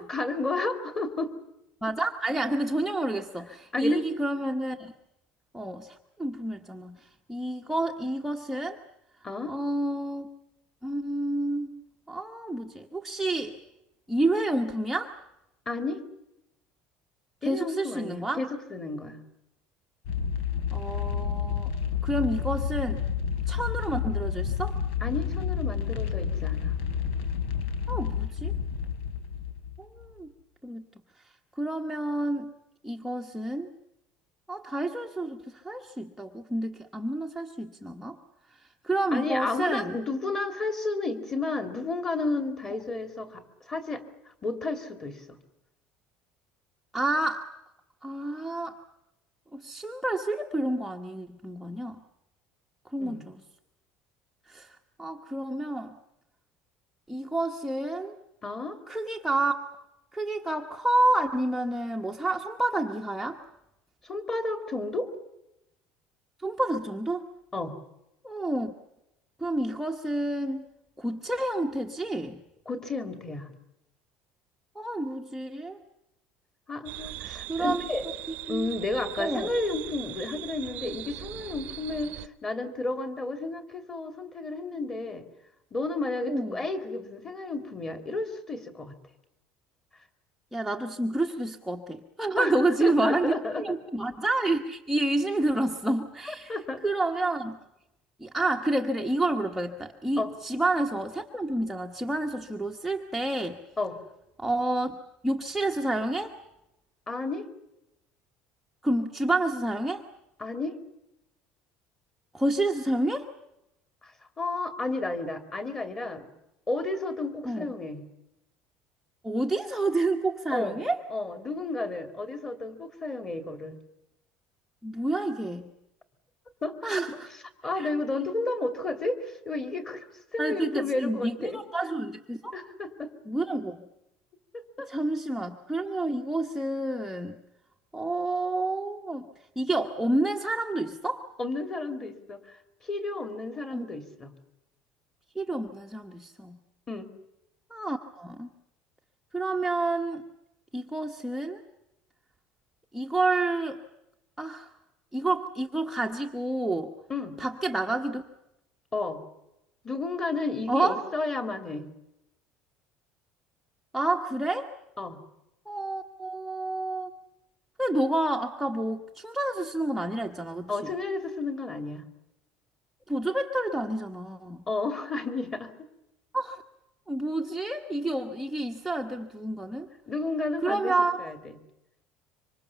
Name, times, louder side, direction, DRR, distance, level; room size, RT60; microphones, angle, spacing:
voice 1, 0.0-1.3 3.7-4.0 9.2-9.5 15.7-16.0 17.4-19.2 25.0-26.7 39.1-45.4 53.0-53.2 58.4-58.8 64.0-65.1 67.5-67.7 72.7-73.5 76.7-78.1 78.5-85.3 85.7-88.9 92.4-92.5 92.8-93.6 96.2-96.8 100.2-100.3 103.8-104.0 107.1-107.4 110.4-110.7 114.0-114.1 114.4-116.3 116.7-118.0 120.5-120.8 121.1-123.8 126.6-127.0 127.6-130.0 130.3-131.6 132.5-133.1 134.5-134.9 141.4-142.4 142.8-144.3 146.9-147.1 157.1-157.4 158.9-159.2 159.8-161.9 165.0-165.2 170.7-172.0 174.7-175.7 180.1-180.9 181.2-181.6, left 3 dB, 15° left, 8 dB, 2.6 m, -32 dB
voice 2, 1.8-4.9 5.5-8.8 9.5-10.3 10.8-11.8 12.1-13.5 14.1-15.1 17.4-18.4 20.7-21.7 22.0-23.0 23.5-24.8 27.9-28.5 29.8-30.3 30.6-30.8 31.6-32.5 32.8-33.7 34.5-38.2 38.6-40.0 46.9-47.5 48.0-48.8 49.5-52.0 52.9-53.4 54.5-55.9 57.1-58.2 58.9-59.6 60.1-63.4 66.4-67.3 68.2-68.7 69.4-70.7 71.0-72.4 74.7-75.8 77.5-77.8 78.5-78.7 79.2-79.5 86.3-86.6 90.5-96.6 96.8-97.6 98.2-103.6 104.4-105.0 105.2-106.3 108.8-110.0 112.3-113.3 117.4-117.7 119.2-121.0 124.8-125.7 126.8-127.3 127.8-127.9 130.4-132.6 133.3-133.8 134.9-137.4 137.9-139.2 139.6-141.2 143.7-143.8 145.3-146.6 147.7-148.5 149.3-150.2 150.7-151.6 152.9-153.8 154.4-154.7 155.1-156.9 157.4-158.2 160.7-161.0 163.9-164.7 165.7-167.1 167.8-170.9 173.1-174.6 176.3-176.6 177.1-179.9 180.6-181.2, right 2 dB, ahead, 1 dB, 1.1 m, -29 dB
sound 1, 20.1-30.1, left 7 dB, 80° left, 3.1 m, -30 dB
sound 2, 76.9-82.3, right 16 dB, 45° right, 0.9 m, -40 dB
26.0 x 25.0 x 7.0 m, 0.88 s
cardioid pair, 175°, 3 cm